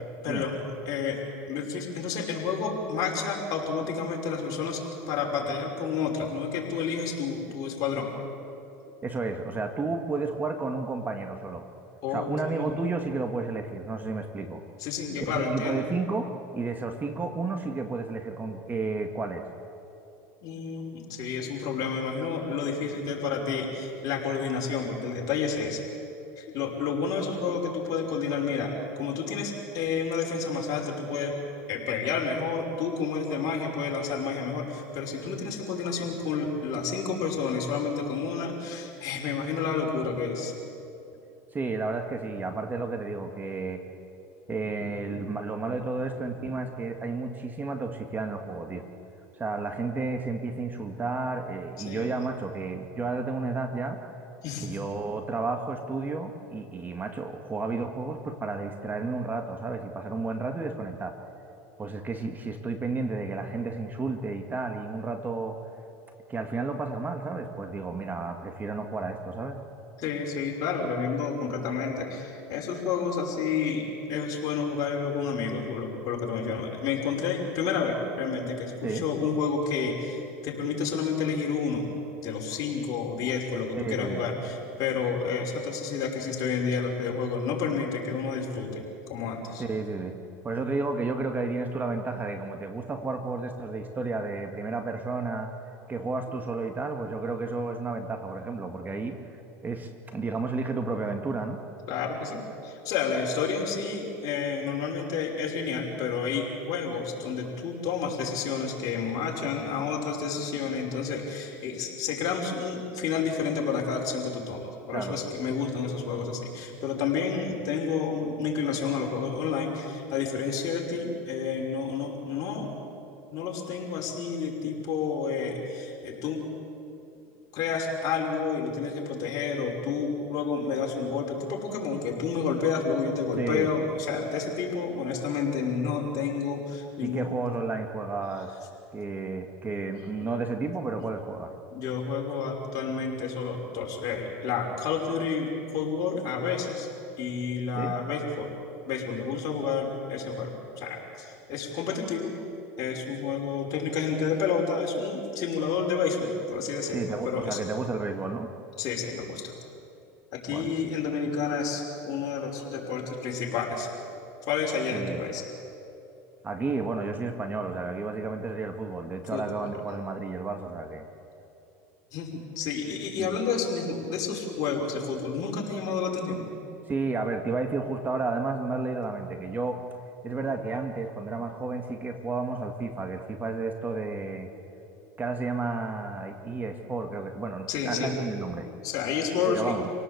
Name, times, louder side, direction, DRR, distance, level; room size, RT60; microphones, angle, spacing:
voice 1, 0.2-0.6 0.9-1.2 1.5-8.1 12.0-12.7 14.8-15.8 20.4-25.8 26.4-28.7 29.0-31.3 31.7-40.5 44.5-45.2 46.2-46.3 51.9-52.2 54.4-54.8 70.0-81.8 82.2-89.6 101.9-122.7 123.3-126.5 127.5-137.3 140.2-140.3 141.0-141.1 141.7-146.9 147.2-148.5 148.8-152.3 152.8-157.6 158.8-159.5 160.3-163.9 164.5-165.4 169.3-169.7 172.1-176.5 187.7-188.1 188.8-189.8, left 5 dB, 55° left, 0 dB, 5.6 m, -30 dB
voice 2, 9.0-11.6 12.1-14.6 15.3-19.5 41.5-43.8 44.5-48.8 49.4-54.0 54.6-61.2 61.8-65.6 66.3-69.6 78.8-79.0 83.7-84.2 89.6-90.1 90.4-95.5 95.9-99.2 99.6-101.6 114.9-115.2 133.4-133.7 137.0-138.5 138.9-141.5 147.7-148.0 156.9-158.5 160.5-160.7 164.9-165.2 166.4-171.1 173.2-173.3 176.9-179.8 180.2-184.5 185.2-188.7 189.4-189.8, right 3 dB, 25° right, 5 dB, 2.1 m, -32 dB
28.0 x 18.0 x 8.3 m, 2.9 s
supercardioid pair, 100°, 8 cm